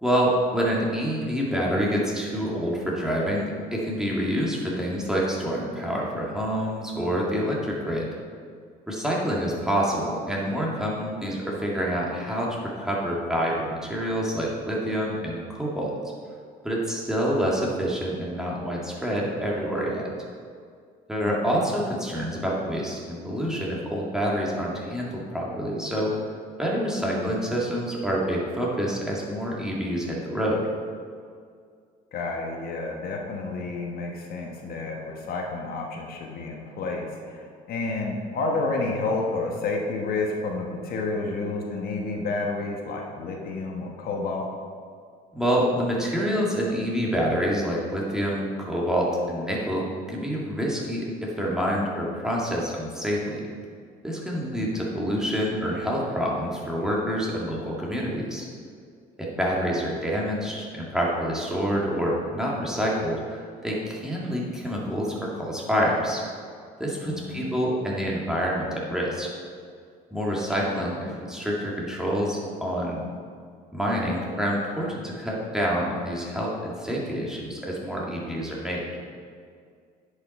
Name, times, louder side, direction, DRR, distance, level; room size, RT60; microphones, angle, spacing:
voice 1, 0.0-8.1 8.9-15.9 16.6-20.0 21.1-26.1 26.6-30.6 45.3-53.5 54.0-58.5 59.2-66.2 66.8-69.3 70.1-73.1 73.7-78.9, equal, 5° right, -4 dB, 1.9 m, -27 dB
voice 2, 21.2-21.6 27.1-27.4 32.1-44.5 54.6-54.8 59.4-59.7 67.0-67.4 70.6-70.9, left 3 dB, 65° left, 1 dB, 1.3 m, -30 dB
10.0 x 5.6 x 4.2 m, 2.1 s
cardioid pair, 110°, 17 cm